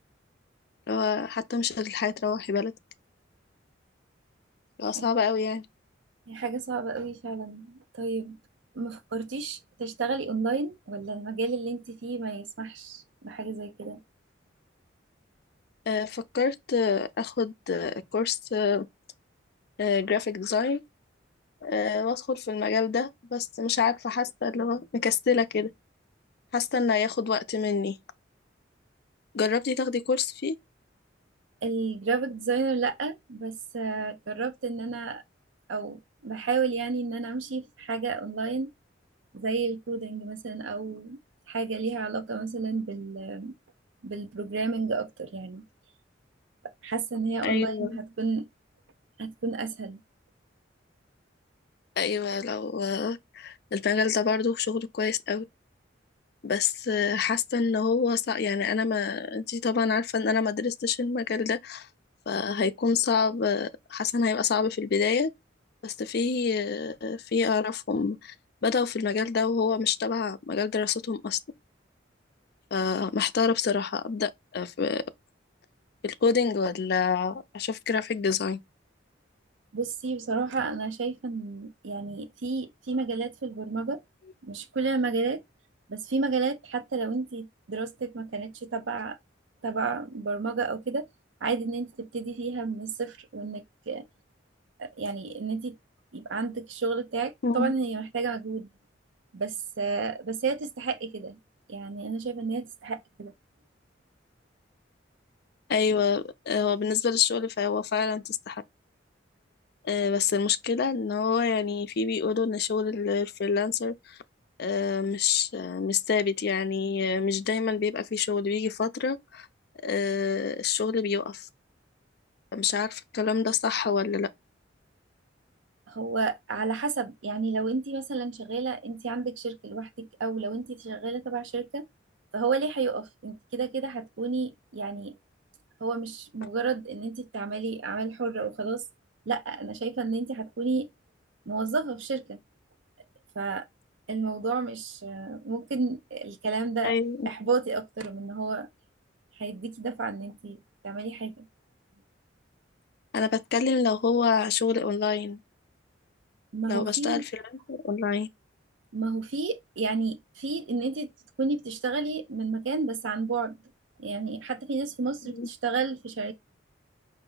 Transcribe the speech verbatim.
اللي هو حتى مش هتلحقي تروحي بلدك. بقى صعب قوي يعني. هي حاجة صعبة قوي فعلا. طيب، ما فكرتيش تشتغلي اونلاين، ولا المجال اللي انت فيه ما يسمحش بحاجة زي كده؟ آه، فكرت آه، اخد آه، كورس جرافيك ديزاين وادخل في المجال ده، بس مش عارفة، حاسة اللي هو مكسلة كده، حاسة انه هياخد وقت مني. جربتي تاخدي كورس فيه؟ الجرافيك ديزاينر لأ، بس آه، جربت ان انا، او بحاول يعني ان انا امشي في حاجة اونلاين زي الكودينج مثلا، او حاجة ليها علاقة مثلا بال بالبروجرامينج اكتر يعني. حاسة ان هي اونلاين ايوه، هتكون هتكون اسهل. ايوه، لو آه، المجال ده برضه شغله كويس قوي، بس آه، حاسة ان هو صعب يعني. انا ما انتي طبعا عارفة ان انا ما درستش المجال ده، فهيكون صعب. حاسة ان هيبقى صعب في البداية، بس في آه، في اعرفهم بدأوا في المجال ده وهو مش تبع مجال دراستهم اصلا. فمحتارة بصراحة أبدأ في في الكودينج ولا أشوف جرافيك ديزاين. بصي، بصراحة أنا شايفة إن يعني في في مجالات في البرمجة، مش كل المجالات، بس في مجالات حتى لو انتي دراستك ما كانتش تبع تبع برمجة أو كده، عادي إن انتي تبتدي فيها من الصفر، وإنك يعني إن انتي يبقى عندك الشغل بتاعك. طبعا مم. هي محتاجة مجهود، بس بس هي تستحق كده. يعني أنا شايفة إن هي تستحق كده. أيوة، هو بالنسبة للشغل فهو فعلا تستحق. آه، بس المشكلة إن هو يعني في بيقولوا إن شغل الفريلانسر آه، مش آه، مش ثابت يعني. آه، مش دايما بيبقى فيه شغل، بيجي فترة آه، الشغل بيقف. مش عارفة الكلام ده صح ولا لأ. هو على حسب يعني، لو انت مثلا شغالة، انت عندك شركة لوحدك، او لو انت شغالة تبع شركة، فهو ليه هيقف؟ انت كده كده هتكوني يعني، هو مش مجرد ان انت بتعملي اعمال حرة وخلاص. لا، انا شايفة ان انت هتكوني موظفة في شركة. فالموضوع مش ممكن الكلام ده أيوة، احباطي اكتر من ان هو هيديكي دفعة ان انت تعملي حاجة. أنا بتكلم لو هو شغل أونلاين، ما لو هو بشتغل في فريلانسر أونلاين. ما هو في يعني في ان انت تكوني بتشتغلي من مكان بس عن بعد. يعني حتى في ناس في مصر بتشتغل في شركة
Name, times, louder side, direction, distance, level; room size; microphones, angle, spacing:
voice 1, 0.9-2.7 4.8-5.6 15.9-18.9 19.8-20.8 21.6-25.7 26.5-28.0 29.3-30.5 47.4-48.0 52.0-55.4 56.4-61.9 62.3-65.3 65.8-68.3 68.6-71.4 72.7-75.0 76.0-78.6 97.4-97.7 105.7-108.6 109.8-114.2 114.6-119.5 119.8-121.5 122.5-124.3 146.8-147.3 153.1-155.4 156.7-157.4 157.7-158.3 165.4-165.5, left 5 dB, 60° left, 0.5 m, -27 dB
voice 2, 6.3-8.4 8.7-14.0 31.6-35.2 35.7-38.7 39.3-41.2 41.5-43.5 44.0-45.6 46.8-48.5 49.2-50.0 79.7-84.0 84.4-85.4 85.9-89.2 89.6-91.1 91.4-94.1 94.8-95.8 96.1-98.7 99.3-101.4 101.7-103.3 125.9-131.8 132.3-135.1 135.8-138.8 139.3-140.9 141.5-142.4 143.4-143.7 144.1-146.9 147.3-148.7 149.4-150.6 150.8-151.5 156.5-157.2 158.9-161.1 161.4-163.6 164.0-166.3, right 4 dB, 85° right, 0.6 m, -31 dB
4.9 x 2.6 x 3.8 m
head